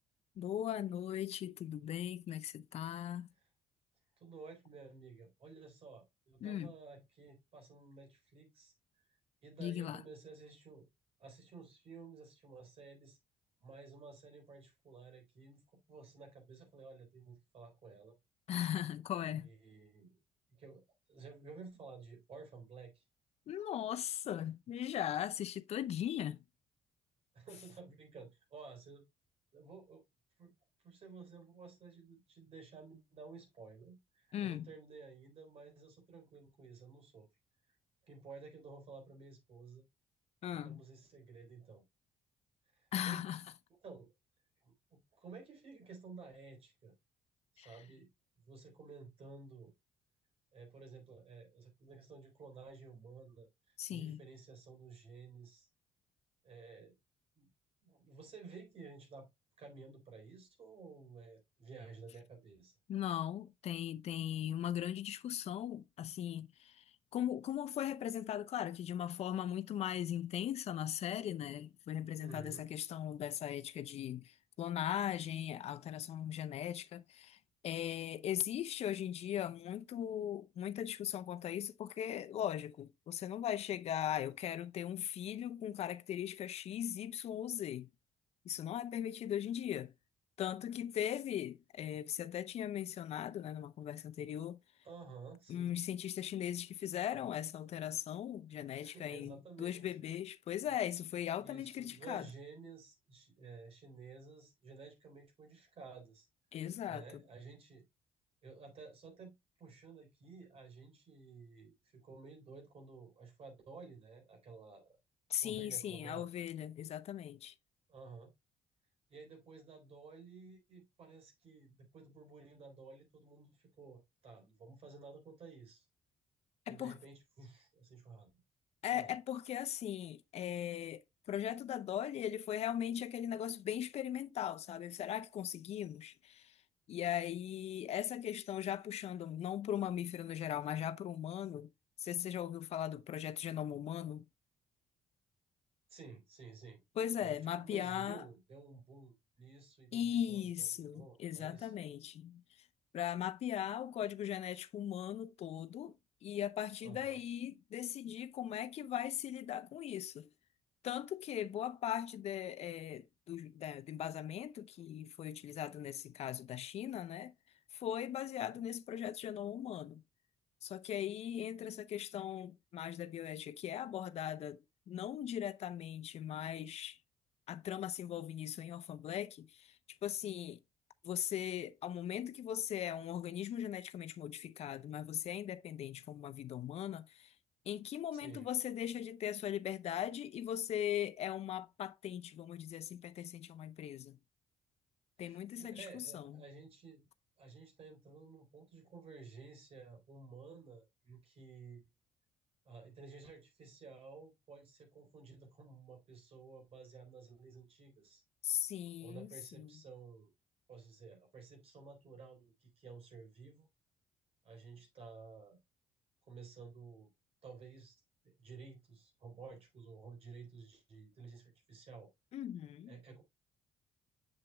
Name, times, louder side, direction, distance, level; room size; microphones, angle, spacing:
voice 1, 0.4-3.3 6.4-6.7 9.6-10.0 18.5-19.5 23.5-26.4 34.3-34.7 40.4-40.8 42.9-43.4 47.6-47.7 53.8-54.2 62.9-66.8 67.1-77.4 77.6-87.9 88.4-89.9 90.4-94.6 95.5-102.3 106.5-107.2 115.3-117.5 126.7-127.0 128.8-131.0 131.3-136.5 136.9-141.7 142.0-144.2 147.0-148.2 149.9-152.4 152.9-156.0 156.2-160.3 160.8-167.3 167.7-170.0 170.6-177.0 177.5-179.8 180.0-180.6 181.0-187.3 187.7-194.2 195.2-196.4 208.4-209.7 222.3-222.9, left 10 dB, 60° left, 0.6 m, -39 dB
voice 2, 4.2-8.7 9.4-10.9 11.2-13.2 13.6-18.2 19.4-20.2 20.5-20.8 21.1-23.0 27.3-29.0 29.5-30.0 30.4-30.5 30.8-37.3 38.0-39.8 40.5-41.9 42.7-43.3 43.8-44.1 44.6-46.9 47.5-48.1 48.5-49.7 50.5-55.7 56.4-57.0 57.4-57.5 57.8-59.3 59.6-62.7 72.2-72.7 94.8-95.8 98.7-100.0 100.6-100.8 101.4-106.3 106.9-107.8 108.4-115.0 115.4-116.3 117.9-118.3 119.1-125.9 126.7-128.4 128.9-129.2 145.9-146.8 147.2-151.7 156.8-157.2 188.1-188.5 195.2-197.0 197.4-201.8 202.7-208.2 209.0-210.3 210.7-213.7 214.4-215.6 216.3-217.1 217.4-217.9 218.2-222.1 222.9-223.2, right 4 dB, 55° right, 4.0 m, -54 dB
7.5 x 7.3 x 2.3 m
supercardioid pair, 65°, 12 cm